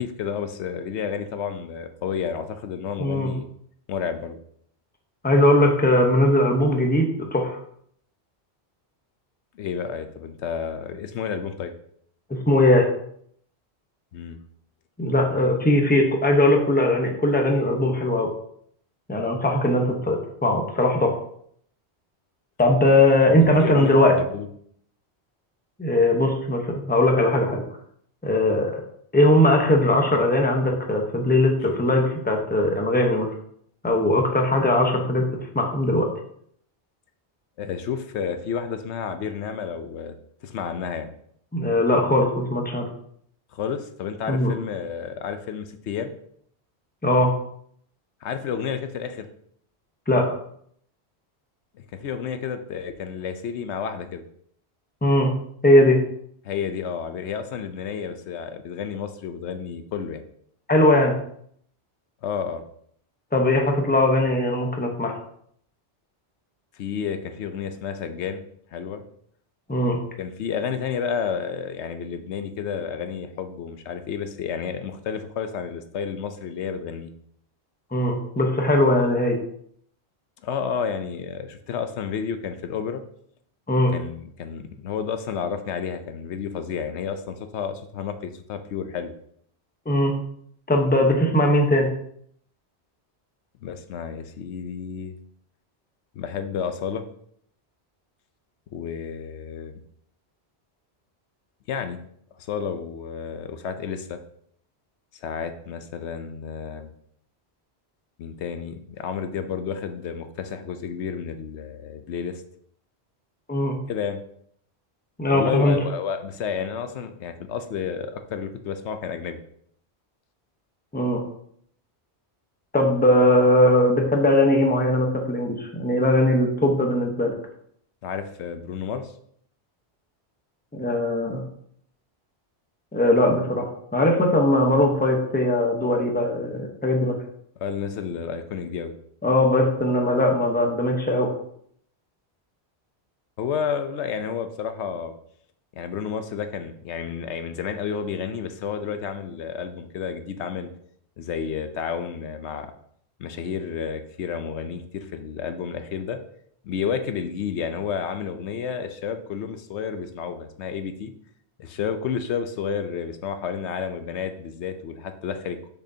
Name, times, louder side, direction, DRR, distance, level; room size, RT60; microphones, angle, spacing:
voice 1, 0.0-3.5 3.9-4.4 9.6-11.7 14.1-14.4 23.4-24.5 37.6-40.1 40.4-41.1 43.5-46.2 48.2-49.3 51.7-54.2 56.4-60.2 62.2-62.6 66.8-68.4 68.7-69.0 70.2-77.1 80.4-83.0 83.9-89.1 93.6-95.2 96.2-97.0 98.7-99.7 101.7-102.0 102.4-104.2 105.2-106.9 108.2-112.4 113.9-114.2 115.3-119.4 128.0-129.1 137.6-138.9 143.4-145.1 145.7-150.7 151.2-152.7 153.2-156.2 156.6-161.1 161.6-165.7, left 7 dB, 80° left, 8 dB, 0.9 m, -31 dB
voice 2, 3.0-3.3 5.2-7.6 12.3-12.9 15.0-18.3 19.1-21.2 22.6-24.1 25.8-27.6 28.2-28.8 29.1-33.3 33.8-35.3 35.5-36.1 41.5-42.9 44.3-44.5 47.0-47.3 50.1-50.3 55.0-55.3 55.6-56.0 60.7-61.1 63.3-65.2 69.7-70.0 77.9-79.4 83.7-83.9 89.9-90.1 90.7-91.9 113.5-113.8 115.2-115.8 120.9-121.2 122.7-127.3 130.7-131.4 132.9-137.2 139.2-141.3, left 1 dB, 10° left, 2 dB, 0.9 m, -20 dB
6.6 x 6.3 x 2.8 m, 0.65 s
omnidirectional pair, 1.1 m